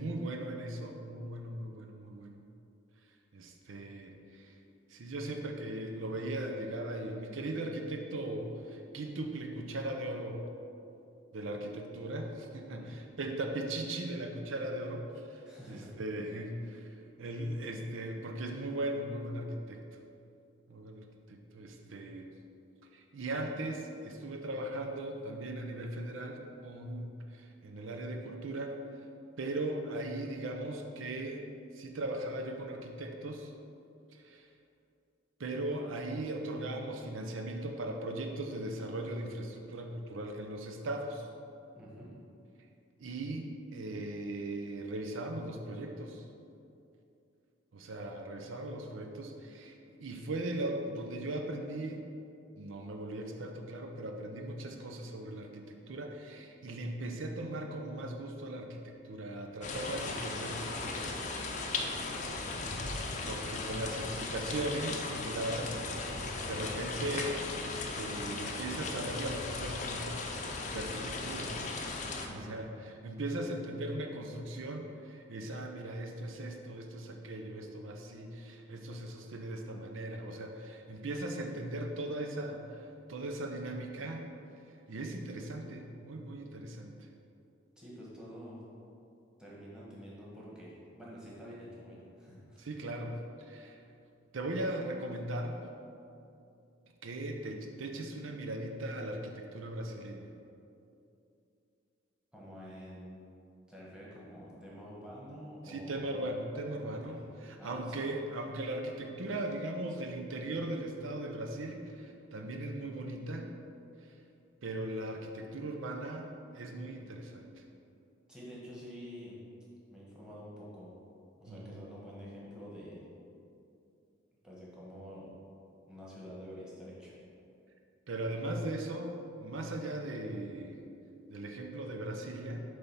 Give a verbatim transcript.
Muy bueno en eso, muy bueno, muy bueno, muy bueno. Este, sí, yo siempre que lo veía llegaba y mi querido arquitecto quíntuple cuchara de oro de la arquitectura, pentapichichi de la cuchara de oro, este, él, este, porque es muy bueno, muy buen arquitecto, muy buen arquitecto, este, y antes estuve trabajando también a nivel federal con- en el área de cultura, pero ahí digamos que sí trabajaba yo con arquitectos, pero ahí otorgábamos financiamiento para proyectos de desarrollo de infraestructura cultural en los estados y eh, revisábamos los proyectos, o sea, revisábamos los proyectos y fue de lo, donde yo aprendí, no me volví experto, claro, pero aprendí muchas cosas sobre la arquitectura y le empecé a tomar como más gusto a la arquitectura, a tratarla con las aplicaciones y la, de repente eh, empiezas a ver las cosas con perspectiva. O sea, empiezas a entender una construcción y dices, ah, mira, esto es esto, esto es aquello, esto va así, esto se sostiene de esta manera. O sea, empiezas a entender toda esa, toda esa dinámica y es interesante, muy, muy interesante. Sí, pues todo termina teniendo un porqué. Bueno, sí está bien hecho, vaya. Sí, claro. Te voy a recomendar que te, te eches una miradita a la arquitectura brasileña. Como en, se refiere como tema urbano Sí, tema o... urbano, tema urbano. Ah, sí. Aunque, aunque la arquitectura, digamos, del interior del estado de Brasil también es muy bonita, pero la arquitectura urbana es muy interesante. Sí, de hecho sí me he informado un poco. O sea, que son Ujú. un buen ejemplo de, pues, de cómo una ciudad debería estar hecha. Pero además de eso, más allá de, del ejemplo de Brasilia,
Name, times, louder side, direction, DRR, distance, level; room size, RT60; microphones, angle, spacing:
voice 1, 0.0-2.5 3.3-4.6 4.9-10.4 11.3-19.8 20.7-22.3 22.9-28.7 29.4-31.4 31.7-33.5 34.1-34.5 35.4-41.3 43.0-46.3 47.7-52.0 52.6-61.2 63.3-65.7 66.5-71.7 72.3-84.2 84.7-86.9 92.6-93.8 94.3-95.6 97.0-100.3 105.7-113.5 114.0-114.2 114.6-117.6 121.5-121.9 128.1-130.8 131.3-132.6, right 1 dB, 80° right, 3 dB, 0.6 m, -38 dB
voice 2, 15.4-15.9 41.7-42.1 62.4-62.6 72.2-72.6 87.8-88.6 89.4-92.7 102.3-103.1 103.7-106.2 106.8-107.2 107.6-108.0 118.3-119.4 119.9-120.9 121.4-123.0 124.4-125.3 125.9-127.2, equal, 5° right, -7 dB, 1.4 m, -48 dB
sound 1, 59.6-72.3, left 3 dB, 35° left, 0.6 m, -37 dB
7.9 x 3.4 x 5.5 m, 2.7 s
head